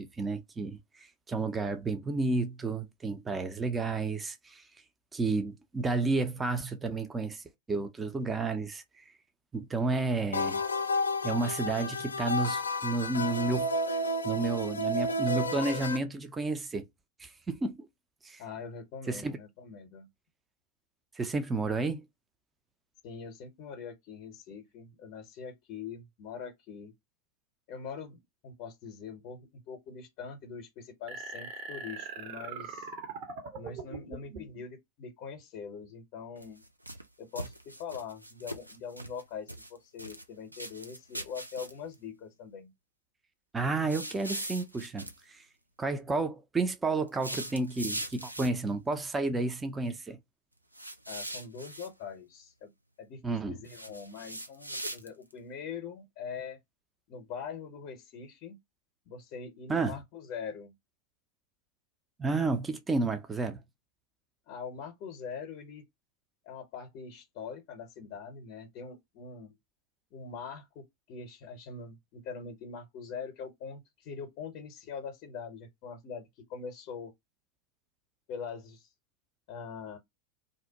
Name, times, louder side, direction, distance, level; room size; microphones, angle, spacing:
voice 1, 0.0-4.6 5.1-9.0 9.5-10.6 11.2-13.7 14.2-16.8 17.2-17.9 18.2-18.4 19.1-19.4 21.2-22.0 43.5-45.4 45.8-50.2 53.2-53.6 59.7-60.0 62.2-63.6, right 3 dB, 15° right, 0.4 m, -31 dB
sound 1, 10.3-16.0, left 1 dB, 75° left, 0.3 m, -31 dB
voice 2, 18.4-20.1 23.0-26.9 27.7-28.2 28.4-32.9 33.5-36.6 37.2-42.7 51.1-52.7 53.0-56.6 57.1-58.6 59.1-60.7 64.5-65.8 66.5-69.5 70.1-76.2 76.5-77.1 78.3-78.9 79.5-80.0, left 6 dB, 45° left, 0.6 m, -43 dB
sound 2, 31.1-34.6, right 4 dB, 45° right, 0.7 m, -41 dB
sound 3, 36.4-37.0 37.3-39.2 39.5-40.2 40.5-41.9 43.9-45.2 47.1-48.7 50.7-51.9 53.6-55.3, right 1 dB, 85° right, 0.3 m, -40 dB
2.6 x 2.1 x 2.7 m
figure-of-eight pair, 90°, 0 cm